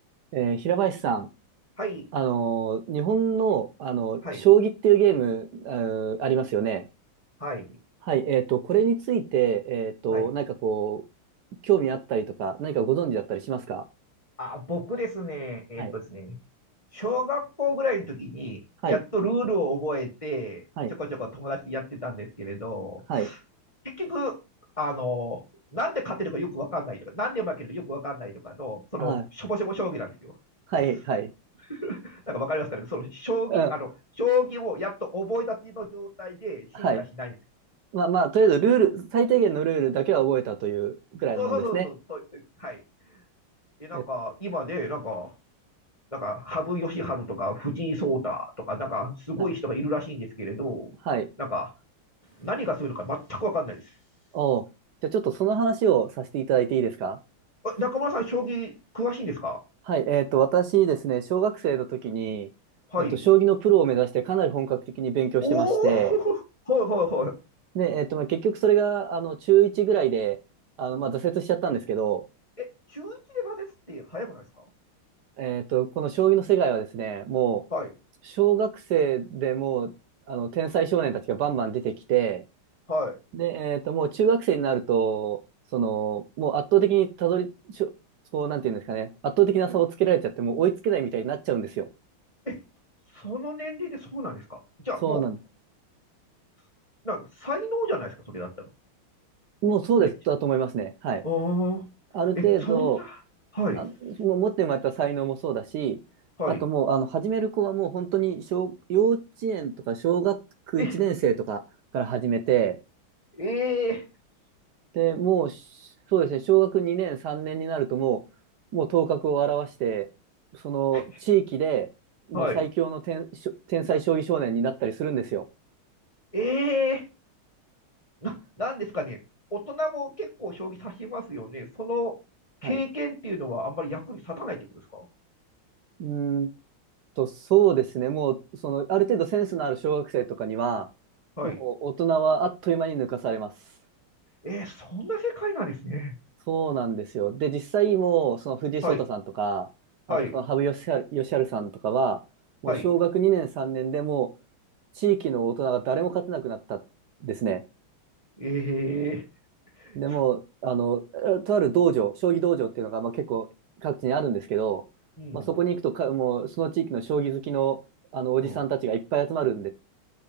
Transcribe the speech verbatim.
えー平林さん、はい、あのー日本の、あのはい、将棋っていうゲーム、あー、ありますよね。はい、はい、えっと、これについて、えっと、はい。何かこう、興味あったりとか、何かご存知だったりしますか？あ、僕ですね、えはい、っとですね、小学校ぐらいの時に、はい、やっとルールを覚えて、はい、ちょこちょこ友達にやってたんですけれど、はい、結局、あの、なんで勝てるかよくわかんないとか、なんで負けるかよくわかんないとかの、その、はい、しょぼしょぼ将棋なんですよ。はい、はい。なんかわかりますかね、その将棋、ああの、将棋をやっと覚えたての状態で進はい。化しないんです。まあまあ、とりあえずルール、最低限のルールだけは覚えたというくらいのそうもんですね。そうそうそう、そうはい。で、なんえか、今ね、なんか、なんか、羽生善治とか藤井聡太とか、なんか、すごい人がいるらしいんですけれど、はい。なんか、何がするのか全くわかんないです。おうじゃあちょっとその話をさせていただいていいですか？あ、中村さん、将棋詳しいんですか？はい、えっと、私ですね、小学生の時に、えっと、はい。将棋のプロを目指してかなり本格的に勉強してましおお、て、はいはいはい。で、えっと、まあ、結局それが、あの、中いちぐらいで、あの、まあ、挫折しちゃったんですけど、え、中いちでバネスって早くないですか？えっと、この将棋の世界はですね、もう、はい。小学生でもう、あの、天才少年たちがバンバン出てきて、はい。で、えっと、もう中学生になると、その、もう圧倒的にたどり、しょそう、なんていうんですかね、圧倒的な差をつけられちゃって、もう追いつけないみたいになっちゃうんですよ。え、その年齢でそうなんですか？じゃあもそうなんです。う、なんか才能じゃないですか、それだったら。もうそうです、めっちだと思いますね。はゃ。い。ああ。え、ある程そんな。度、はい。あ、もう持ってもらった才能もそうだし、あとはい。もう、あの、始める子はもう本当に小、幼稚園とか小学いちねん生とかから始めて、ええで、もう、そうですね、小学にねん、さんねんになるともう、もう頭角を現して、その地域でもうー、はい。最強の天、天才将棋少年になったりするんですよ。ええな、なんですかね。大人も結構将棋指しますよね。そのはい。経験っていうのはあんまり役に立たないってことですか？うーんと、そうですね、もう、その、ある程度センスのある小学生とかには、もうはい。大人はあっという間に抜かされます。えー、そんな世界なんですね。そうなんですよ。で、実際もう、その藤井聡はい。太さんとか、あとそのはい。羽生善治さんとかは、もうはい。小学にねん、さんねんでもう、地域の大人が誰も勝てなくなったんですね。ええでも、あの、とある道場、将棋道場っていうのが、まあ、結構各地にあるんですけど、まあ、そうん。こに行くとか、もうその地域の将棋好きの、あのおじさんたちがいっぱい集まるんで、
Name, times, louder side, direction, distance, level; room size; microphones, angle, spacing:
voice 1, 0.3-1.3 2.1-6.8 8.0-11.0 11.6-13.8 15.8-15.9 18.8-19.0 20.8-20.9 23.1-23.3 29.0-29.2 30.7-31.3 33.5-33.7 36.7-37.0 37.9-41.9 43.9-44.0 51.1-51.3 54.3-54.6 55.0-57.2 59.9-62.5 63.1-66.1 67.7-70.4 70.8-72.2 75.4-77.6 78.3-79.9 80.3-82.4 83.3-85.4 85.7-87.5 87.7-87.9 88.3-91.9 95.0-95.4 99.6-101.2 102.1-103.0 103.8-106.0 106.5-110.4 110.7-111.6 111.9-112.8 114.9-118.2 118.7-120.1 120.5-121.9 122.3-125.5 132.6-132.8 136.0-136.5 137.2-138.4 138.6-140.9 141.4-143.5 146.5-149.7 150.1-152.2 152.6-154.3 155.0-156.8 157.2-157.6 159.9-163.5 163.8-164.8 165.3-167.8 168.1-169.7, right 9 dB, 75° right, 0.9 m, -25 dB
voice 2, 7.4-7.8 10.1-10.3 14.4-16.4 16.9-20.6 20.9-23.4 23.8-24.4 24.8-25.4 25.7-30.3 31.7-33.9 34.2-36.9 37.2-37.3 41.4-42.8 43.8-45.3 46.1-50.9 51.4-51.7 52.4-53.8 57.6-59.6 62.9-63.2 65.4-66.4 66.7-67.4 70.9-71.1 72.6-74.6 77.7-77.9 82.9-83.2 92.5-92.6 93.1-94.6 94.8-95.2 97.0-98.7 100.0-100.1 101.2-101.9 102.3-103.2 103.5-103.9 106.4-106.6 110.8-111.0 113.3-114.0 120.9-121.0 122.3-122.6 126.3-127.0 128.2-129.2 129.5-132.2 132.6-134.6 134.9-135.1 141.4-141.6 144.4-146.1 148.8-149.0 150.1-150.3 152.7-152.9 158.4-159.2 159.8-160.2 165.2-165.5 168.4-168.6, left 1 dB, 25° left, 0.8 m, -30 dB
6.6 x 2.8 x 5.1 m
omnidirectional pair, 2.3 m